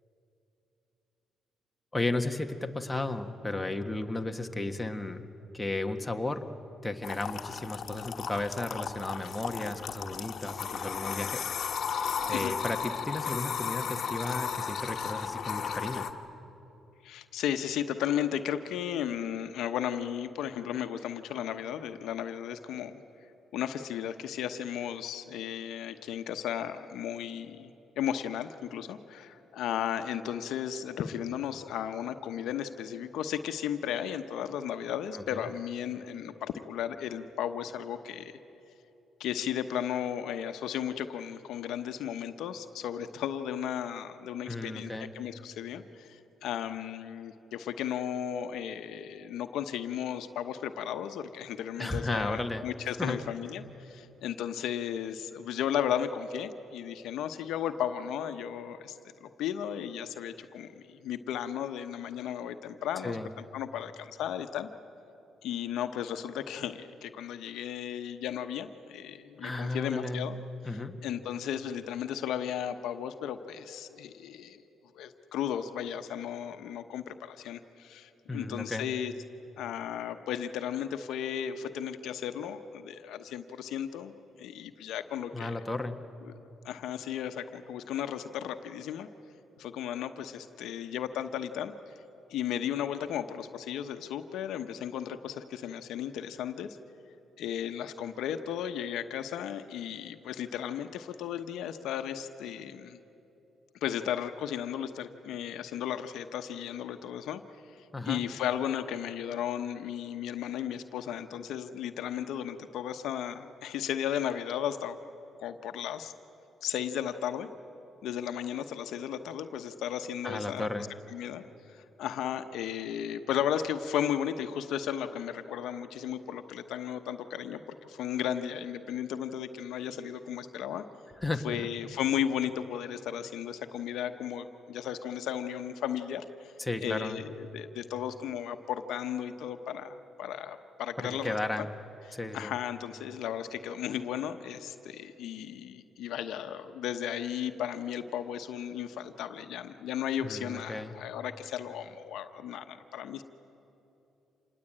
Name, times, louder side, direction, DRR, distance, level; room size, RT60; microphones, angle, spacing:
voice 1, 1.9-5.3 5.5-6.4 6.8-11.8 12.3-16.1 35.1-35.4 44.5-45.1 51.8-52.7 53.0-53.2 63.0-63.3 69.4-70.3 70.6-71.0 78.3-78.9 85.3-86.0 107.9-108.2 120.2-120.9 131.2-131.7 136.6-137.2 141.0-141.7 142.1-142.5 150.2-150.9, left 2 dB, 10° left, 4 dB, 1.4 m, -34 dB
Coffee Maker, 7.0-16.1, left 7 dB, 55° left, 1.4 m, -35 dB
voice 2, 17.0-23.0 23.5-27.7 28.0-38.3 39.2-64.7 65.4-70.4 71.0-74.6 74.9-79.1 79.6-84.1 84.4-85.6 86.2-86.3 86.6-89.1 89.6-91.7 92.3-96.8 97.4-103.0 103.8-107.4 107.7-115.0 115.4-116.1 116.6-117.5 118.0-120.7 121.1-121.4 121.7-130.8 131.4-136.5 136.8-141.7 142.1-153.2, left 9 dB, 85° left, 8 dB, 1.0 m, -35 dB
27.0 x 20.5 x 8.8 m, 3.0 s
cardioid pair, 90°, 0 cm